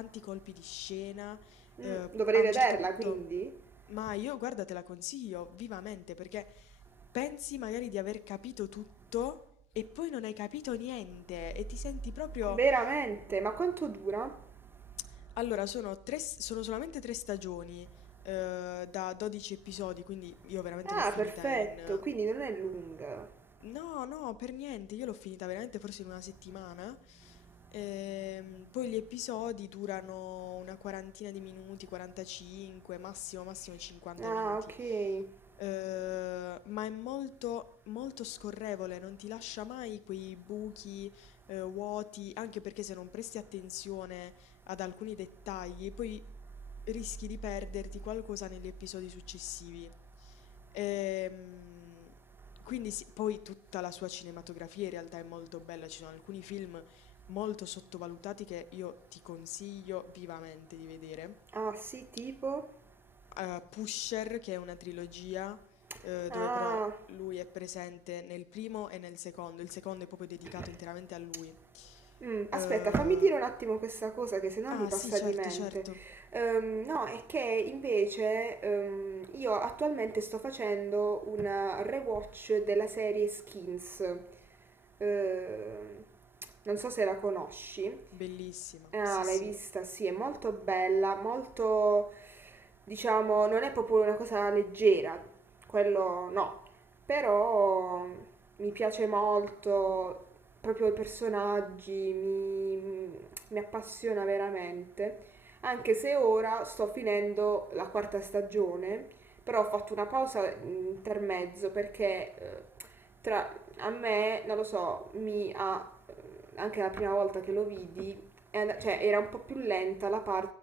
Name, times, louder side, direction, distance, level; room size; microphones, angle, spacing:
voice 1, 0.0-2.7 3.0-3.2 3.9-6.8 7.1-9.4 9.8-12.6 15.4-17.9 18.2-22.0 23.6-27.4 27.7-35.0 35.6-46.2 46.9-49.9 50.2-50.4 50.7-52.1 52.6-61.3 63.4-65.6 66.0-66.8 67.1-72.1 72.5-73.3 74.7-76.0 88.1-89.5, left 13 dB, 40° left, 0.5 m, -40 dB
voice 2, 1.8-3.5 12.5-14.3 20.9-23.3 34.2-35.3 61.5-62.7 66.3-66.9 70.6-70.7 72.2-84.2 85.0-86.0 86.7-88.0 88.9-92.1 92.9-95.2 95.7-96.6 97.1-98.2 98.6-100.2 100.6-103.2 103.5-105.2 105.6-109.0 109.5-112.6 113.2-115.9 116.6-118.2 118.5-120.5, right 4 dB, 15° right, 0.3 m, -31 dB
16.0 x 9.2 x 2.7 m
cardioid pair, 170°, 17 cm